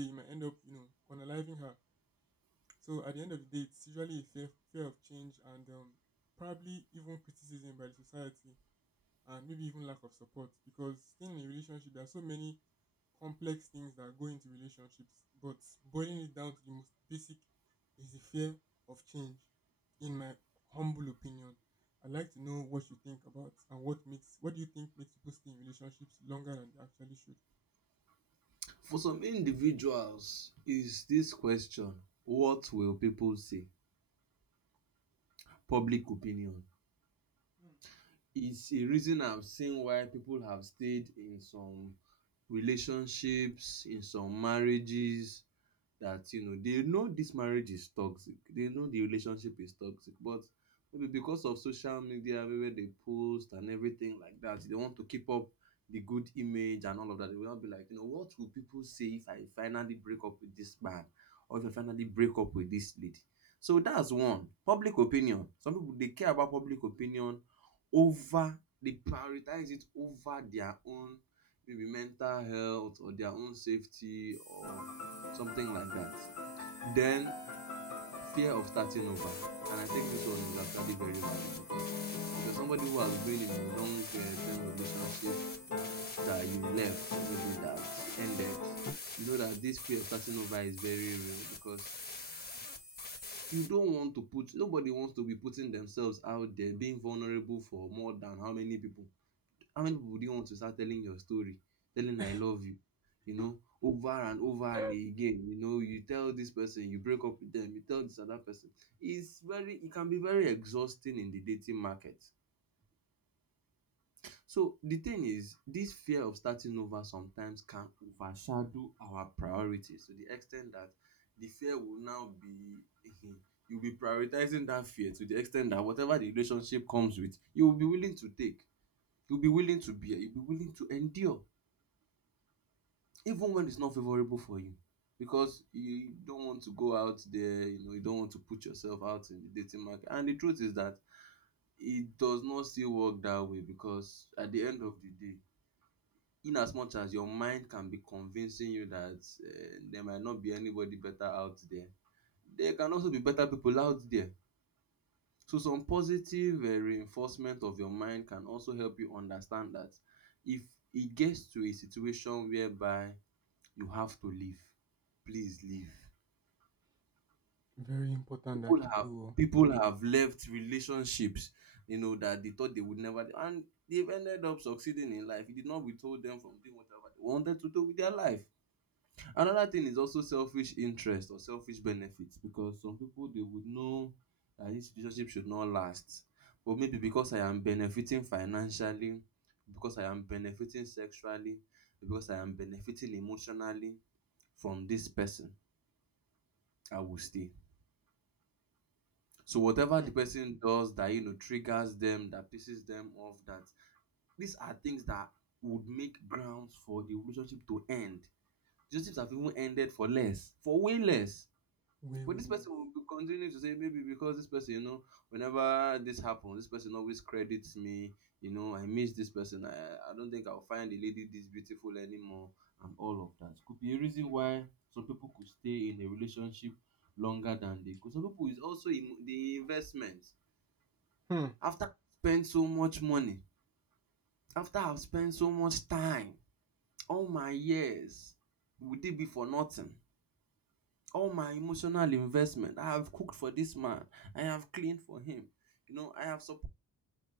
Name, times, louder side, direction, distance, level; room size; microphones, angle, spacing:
voice 1, 0.0-1.8 2.8-5.9 6.4-8.5 9.3-10.5 10.8-12.5 13.2-15.0 15.4-17.3 18.0-18.6 18.9-19.4 20.0-20.4 20.7-21.6 22.0-27.2 37.6-37.8 102.2-102.4 103.3-103.5 104.7-105.0 167.8-168.7 169.0-169.3 200.0-200.1 212.0-212.6 231.3-231.5, right 2 dB, 10° right, 0.4 m, -44 dB
voice 2, 28.8-32.0 32.3-33.6 35.5-36.6 37.8-38.0 38.3-41.9 42.5-45.4 46.0-50.4 50.9-55.5 55.9-63.1 63.6-67.4 67.9-71.2 71.7-74.8 75.3-76.3 76.6-77.3 78.3-79.4 79.7-81.9 82.4-85.4 86.2-88.8 89.2-91.9 93.5-99.1 99.8-101.5 102.0-102.7 103.3-103.5 103.8-108.6 109.0-112.3 114.2-120.9 121.4-122.8 123.2-123.4 123.7-127.3 127.5-128.5 129.3-131.4 133.3-134.7 135.2-141.3 141.8-145.4 146.4-151.9 152.5-154.3 155.5-159.9 160.5-160.6 160.9-163.1 163.8-164.5 165.3-166.1 168.7-169.0 169.4-178.4 179.2-182.1 182.5-184.1 184.6-189.2 189.8-191.6 192.0-194.0 194.6-195.5 196.9-197.5 199.5-203.6 204.4-205.3 205.6-208.2 208.9-211.4 212.3-215.0 215.3-218.1 218.4-222.5 222.8-224.7 225.0-226.7 227.2-230.2 231.6-231.7 232.2-233.4 234.5-236.4 237.1-238.3 238.8-240.0 241.1-245.4 245.9-246.7, right 7 dB, 70° right, 0.9 m, -36 dB
sound 1, 74.3-93.7, left 2 dB, 25° left, 1.0 m, -46 dB
Silent Movie - Sam Fox - Hurry Music, 74.6-88.9, left 3 dB, 50° left, 1.2 m, -41 dB
5.1 x 2.2 x 4.4 m
wide cardioid pair, 105°, 36 cm